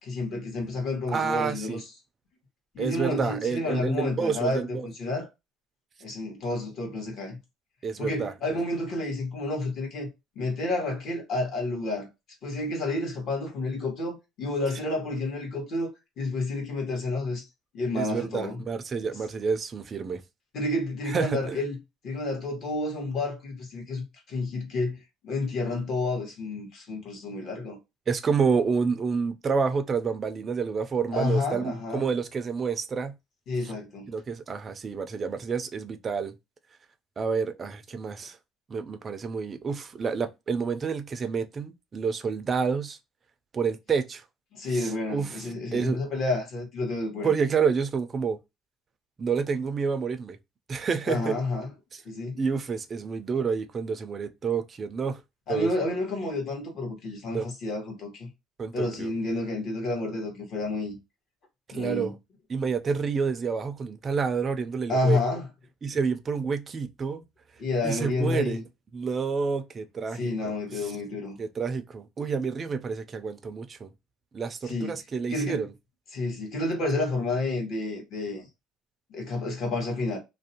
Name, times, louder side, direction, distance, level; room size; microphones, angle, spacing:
voice 1, 0.0-1.8 2.7-5.3 6.0-7.4 8.0-10.1 10.3-12.1 12.4-17.4 17.7-18.6 20.5-21.8 22.0-27.8 31.1-32.0 33.5-34.1 44.5-47.3 51.1-51.7 52.0-52.4 55.5-58.3 58.7-61.0 61.7-62.1 64.9-65.5 67.6-68.6 70.1-71.4 74.6-75.0 75.3-75.6 76.1-78.5 79.1-80.2, left 2 dB, 45° left, 1.1 m, -30 dB
voice 2, 1.1-1.8 2.8-4.8 7.8-8.3 18.0-20.2 21.1-21.6 28.1-33.2 34.1-36.3 37.2-38.4 38.7-43.0 43.5-44.2 44.6-46.0 47.2-48.4 49.2-50.4 50.7-51.4 52.4-55.2 55.5-55.7 57.3-57.5 58.6-59.1 61.7-62.1 62.5-65.2 65.8-67.2 67.8-68.6 68.9-70.9 71.4-73.9 74.3-75.7, right 5 dB, 25° right, 0.4 m, -29 dB
2.5 x 2.1 x 2.7 m
cardioid pair, 150°, 0 cm